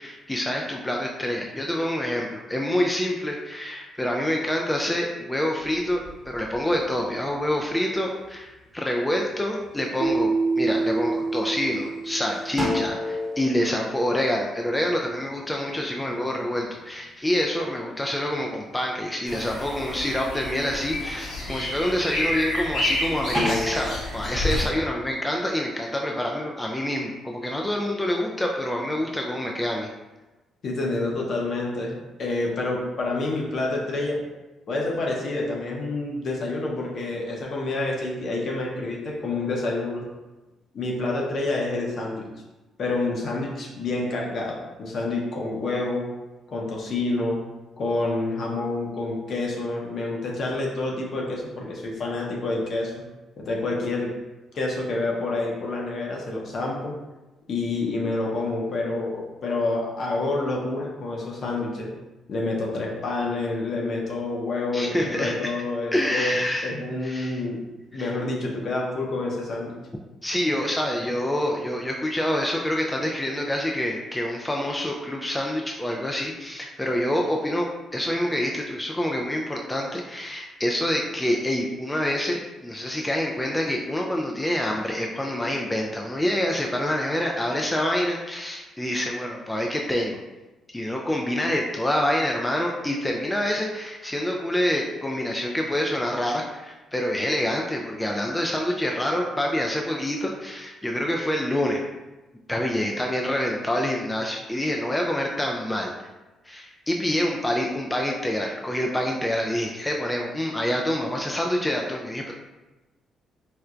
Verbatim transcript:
quizás en tu plato estrella. Yo te pongo un ejemplo, es muy simple, pero a mí me encanta hacer huevos fritos, pero le pongo de todo. Yo hago huevos fritos, revueltos, le pongo, mira, le pongo tocino, salchicha y le saco orégano. El orégano también me gusta mucho así con el huevo revuelto. Y eso me gusta hacerlo como con pancakes y le saco con un syrup de miel así, como si fuera un desayuno bien como así como americanizado. Bueno, ese desayuno a mí me encanta y me encanta prepararlo a mí mismo. Como que no a todo el mundo le gusta, pero a mí me gusta cómo me queda a mí. Sí, te entiendo totalmente. Eh, pero para mí mi plato estrella puede ser parecido, también es un desayuno porque esa comida que sí, ahí que me escribiste como un desayuno. Mi plato estrella es el sándwich, pero un sándwich bien cargado, un sándwich con huevo, con tocino, con jamón, con queso. Me gusta echarle todo tipo de queso porque soy fanático del queso. Entonces cualquier queso que vea por ahí por la nevera se lo zampo y, y me lo como, pero, pero hago locuras con esos sándwiches. Le meto tres panes, le meto huevos, le meto de todo. Es, es- es un- mejor dicho, tú quedas full con ese sándwich. Sí, yo, ¿sabes? Yo, yo, yo he escuchado eso, creo que estás describiendo casi que, que un famoso club sándwich o algo así, pero yo opino eso mismo que dijiste tú, eso es como que muy importante, eso de que, hey, uno a veces, no sé si caes en cuenta que uno cuando tiene hambre es cuando más inventa, uno llega, se para en la nevera, abre esa vaina y dice, bueno, para ver qué tengo. Y uno combina de toda vaina, hermano, y termina a veces siendo cool de combinación que puede sonar rara, pero es elegante, porque hablando de sándwiches raros, papi, hace poquito, yo creo que fue el lunes, papi, llegué también reventado al gimnasio y dije, no voy a comer tan mal. Y pillé un pan, un pan integral, cogí el pan integral y dije, ¿qué le ponemos? Mm, hay atún, vamos a hacer sándwiches de atún. Y dije,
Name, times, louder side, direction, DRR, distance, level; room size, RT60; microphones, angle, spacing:
voice 1, 0.0-29.9 64.7-65.5 65.9-66.7 67.0-67.4 68.0-68.1 70.2-90.2 90.7-101.8 102.5-105.9 106.4-112.3, left 1 dB, 10° left, 0 dB, 0.3 m, -26 dB
sound 1, 5.6-7.5 8.0-8.7 9.2-9.8 10.2-11.1 11.6-11.7 12.1-15.0 15.3-17.6 18.0-19.0 19.4-20.0 20.5-20.7 21.2-22.9 23.2-23.9, left 1 dB, 5° right, 1.0 m, -32 dB
Keyboard (musical), 10.0-12.8, right 3 dB, 75° right, 0.5 m, -26 dB
sound 2, 19.3-24.7, left 1 dB, 90° left, 1.4 m, -29 dB
voice 2, 30.6-34.2 34.7-40.0 40.7-42.2 42.8-46.1 46.5-47.4 47.8-53.0 53.4-54.1 54.5-56.9 57.5-61.9 62.3-66.4 66.6-67.6 67.9-69.7, left 2 dB, 55° left, -2 dB, 0.8 m, -28 dB
4.3 x 2.1 x 2.4 m, 1.1 s
cardioid pair, 90°, 0 cm